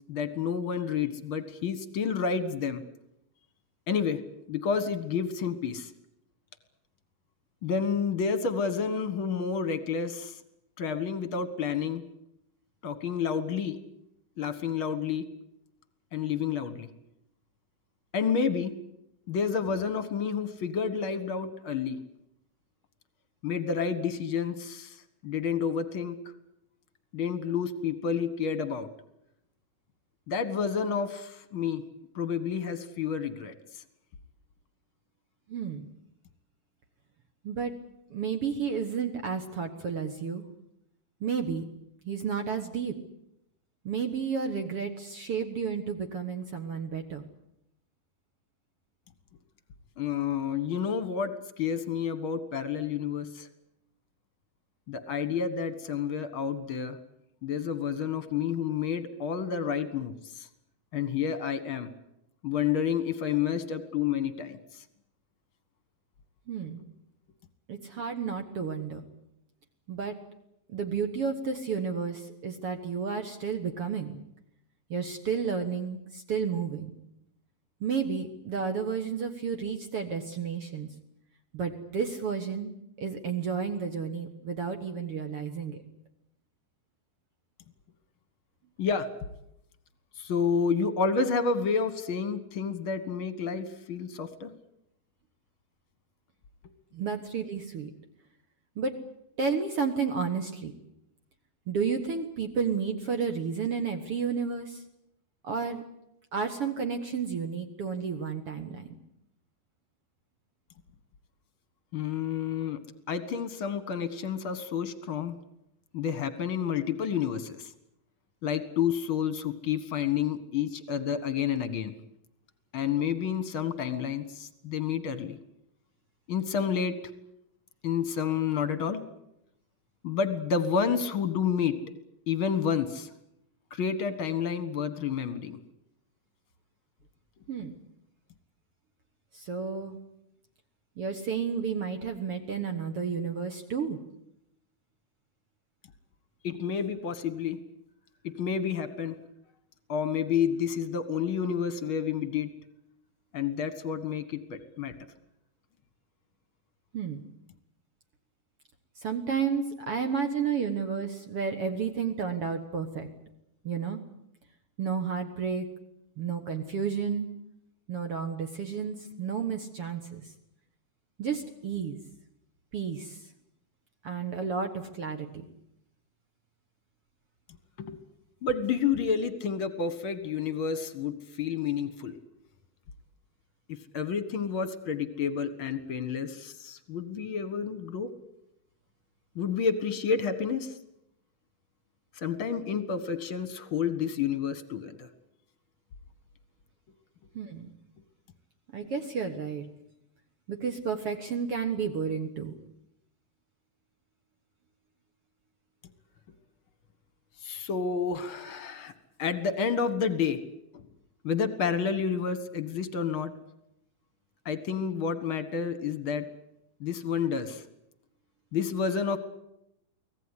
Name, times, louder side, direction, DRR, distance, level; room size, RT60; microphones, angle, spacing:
voice 1, 0.1-2.8 3.9-4.2 4.5-5.9 7.6-10.4 10.8-12.0 12.8-13.8 14.4-15.2 16.1-16.9 18.1-18.7 19.3-22.0 23.4-25.0 25.2-26.2 27.1-28.9 30.3-31.8 32.2-33.8 50.0-53.5 54.9-57.0 57.4-60.5 60.9-61.9 62.4-64.6 88.8-89.1 90.2-94.5 111.9-112.8 113.1-115.3 115.9-117.7 118.4-121.9 122.7-125.4 126.3-126.9 127.8-129.0 130.0-131.8 132.3-133.1 133.7-135.6 146.4-147.6 148.4-149.2 149.9-152.5 153.3-154.9 177.8-178.0 178.4-182.1 183.7-188.1 189.4-190.7 192.2-195.1 207.4-208.9 209.2-210.4 210.7-210.8 211.2-213.3 214.5-216.2 216.8-217.6 218.5-219.2, left 6 dB, 50° left, 12 dB, 1.8 m, -30 dB
voice 2, 35.5-35.9 37.4-37.7 38.1-40.4 41.2-41.7 42.1-43.0 43.8-47.2 66.5-66.9 67.7-69.0 69.9-70.2 70.7-74.2 74.9-76.9 77.8-80.9 81.5-82.7 83.0-85.8 96.9-97.9 98.8-99.0 99.4-100.7 101.7-104.8 105.4-105.8 106.3-108.9 137.5-137.7 139.3-140.0 141.0-144.0 156.9-157.2 159.0-163.1 163.6-164.0 164.8-165.7 166.2-167.3 167.9-170.3 171.2-172.0 172.7-173.2 174.0-175.4 197.3-197.7 198.7-199.7 200.5-202.5, right 6 dB, 50° right, 6 dB, 2.0 m, -31 dB
24.5 x 17.5 x 9.9 m, 0.81 s
omnidirectional pair, 4.0 m